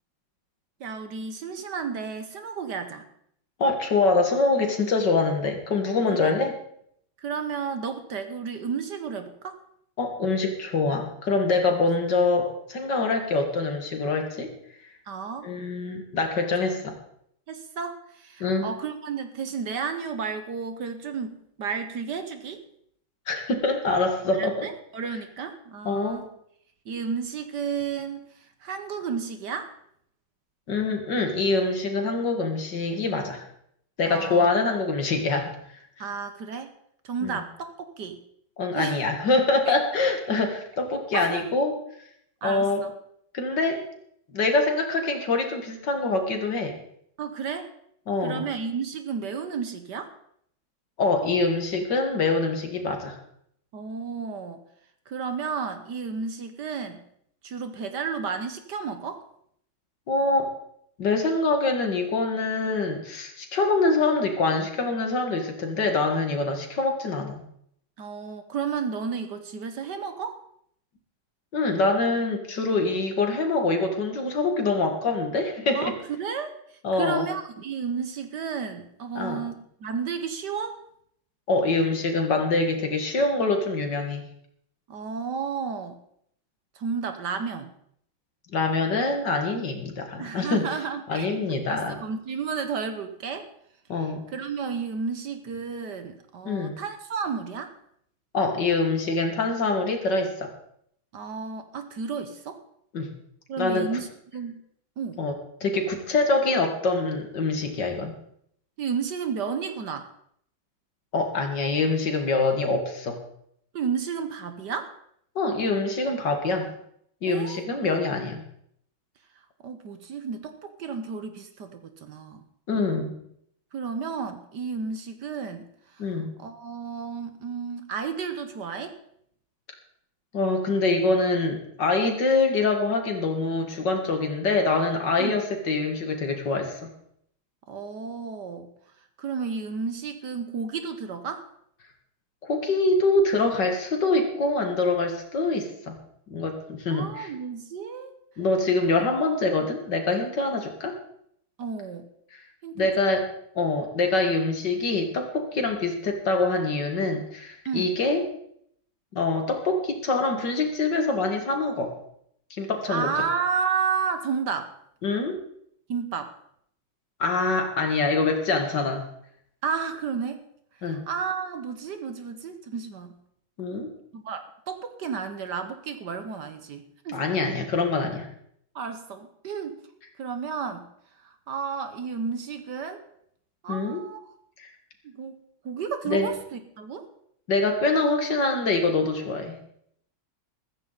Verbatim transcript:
야, 우리 심심한데 스무고개 하자. 어, 좋아. 나 스무고개 진짜 좋아하는데. 그럼 누구 먼저 그래? 할래? 그러면 너부터 해. 그럼 우리 음식으로 해볼까? 어, 음식 좋아. 그럼 내가 먼저 생각을 할게. 어떤 음식으로 할지. 어, 음, 나 결정했어. 했어? 어, 응, 그러면 대신 네 아니요 말고 그래도 좀 말 길게 해주기? 알았어. 알았지? 어려우니까. 어, 어, 이 음식은 한국 음식이야? 음, 음, 이 음식은 한국 음식이 맞아. 내가 어, 좋아하는 한국 음식이야. 아, 그래? 음, 정답, 떡볶이. 어, 아니야. 떡볶이 아니고, 어, 알았어. 근데 내가 생각하기엔 결이 좀 비슷한 것 같기도 해. 어, 그래? 그러면 어, 이 음식은 매운 음식이야? 어, 이 음식은 매운 음식이 맞아. 어, 그러면 이 음식은 주로 배달로 많이 시켜 먹어? 어, 내 생각에는 이거는 시켜 먹는 사람도 있고 안 시켜 먹는 사람도 있을 텐데 나는 이거 다 시켜 먹진 않아. 어, 그러면 너는 이거 집에서 해 먹어? 응, 나는 주로 이걸 해 먹어. 이거 돈 주고 사 먹기 너무 아까운데? 아, 그래? 그러면 어, 이 음식은, 어, 어, 만들기 쉬워? 어, 이 음식은 만들기 되게 쉬운 걸로 좀 유명해. 어, 정답, 라면. 라면은 아닙니다. 알았어, 아닙니다. 그럼 질문을 더 해볼게. 어, 그러면 이 음식은, 어, 음, 탄수화물이야? 어, 이 음식엔 탄수화물이 들어있어. 어, 아, 들어있어? 음, 그럼 이 나는 구, 음식은, 응. 어, 되게 구체적인 어떤 음식이야, 이건. 이 음식은 면이구나. 어, 아니야. 이 음식은 면이 없어. 이 음식은 밥이야? 어, 이 음식은 밥이야. 이 에? 음식은 면이 아니야. 어, 뭐지? 근데 떡볶이랑 결이 비슷하다고 했잖아. 음, 그러면 이 음식은, 어, 음. 음, 아이들도 좋아해? 어, 근데 이거는 아이들이라고 하긴 너무 주관적인데 나는 응. 아이였을 때 이 음식을 되게 좋아했어. 어, 그러면 이 음식은 고기도 들어가? 고기도 들어갈 수도 있고 안 들어갈 수도 있어. 이거, 아, 뭐지? 너 지금 열한 번째거든? 내가 힌트 하나 줄까? 어, 힌트 줘. 내가, 어, 내가 이 음식이 떡볶이랑 비슷했다고 한 이유는 응. 이게 어, 떡볶이처럼 분식집에서 많이 사 먹어. 김밥처럼 이렇게. 아, 정답. 응? 김밥. 아, 아니야. 이거 맵지 않잖아. 아, 그러네. 응. 아, 뭐지? 뭐지? 뭐지? 잠시만. 응? 막 떡볶이는 아는데 라볶이고 말고는 아니지. 아니야, 아니야. 그런 건 아니야. 알았어. 그러면 아, 이 음식은 응? 아, 뭐 고기가 들어갈 내, 수도 있다고? 내가 꽤나 확신하는데 이거 너도 좋아해.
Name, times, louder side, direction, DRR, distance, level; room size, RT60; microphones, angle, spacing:
voice 1, 0.8-3.1 5.9-6.3 7.2-9.6 15.1-15.5 17.5-22.6 24.4-26.3 26.8-29.7 34.0-34.5 36.0-36.7 37.0-38.2 38.7-39.0 39.7-39.8 41.1-41.5 42.4-42.9 47.2-47.7 48.2-50.1 53.7-54.6 55.1-57.0 57.4-59.2 68.0-70.4 75.7-76.6 77.0-80.8 84.9-86.0 86.7-87.7 90.2-91.3 91.7-93.5 94.0-97.7 101.1-102.6 103.5-104.6 105.0-105.2 108.8-110.1 113.7-114.9 117.3-118.0 119.6-122.4 123.7-125.7 126.0-129.0 135.2-135.4 137.7-138.7 139.2-141.4 146.9-148.1 151.6-152.1 152.6-152.9 157.7-158.0 162.9-164.7 165.9-166.3 169.6-170.4 170.8-173.1 173.7-173.8 174.1-177.2 178.7-179.8 180.2-180.9 181.2-183.0 183.6-184.2 185.0-187.1, right 6 dB, 60° right, 9 dB, 1.5 m, -32 dB
voice 2, 3.6-6.5 10.0-14.5 15.4-17.0 18.4-18.7 23.3-24.7 25.8-26.2 30.7-33.4 34.0-35.5 36.0-36.1 37.2-37.4 38.6-41.8 42.4-42.8 43.3-43.8 44.3-46.8 48.1-48.5 51.0-53.2 60.1-60.5 61.0-67.4 71.5-75.9 76.8-77.3 79.2-79.4 81.5-84.3 88.5-90.7 91.1-92.0 93.9-94.3 96.4-96.8 98.3-100.5 102.9-103.1 103.6-104.0 105.2-108.2 111.1-113.2 115.4-116.7 117.2-118.4 122.7-123.1 126.0-126.3 130.3-136.9 142.4-146.0 146.3-147.3 148.4-151.0 152.3-152.4 152.8-158.2 159.1-162.0 162.5-163.1 165.0-165.4 167.2-169.0 170.8-171.0 173.6-173.9 177.1-178.3 183.7-184.0 184.6-184.7 186.1-186.3 187.5-189.6, left 3 dB, 60° left, 5 dB, 2.4 m, -25 dB
14.5 x 14.5 x 4.0 m, 0.69 s
omnidirectional pair, 2.2 m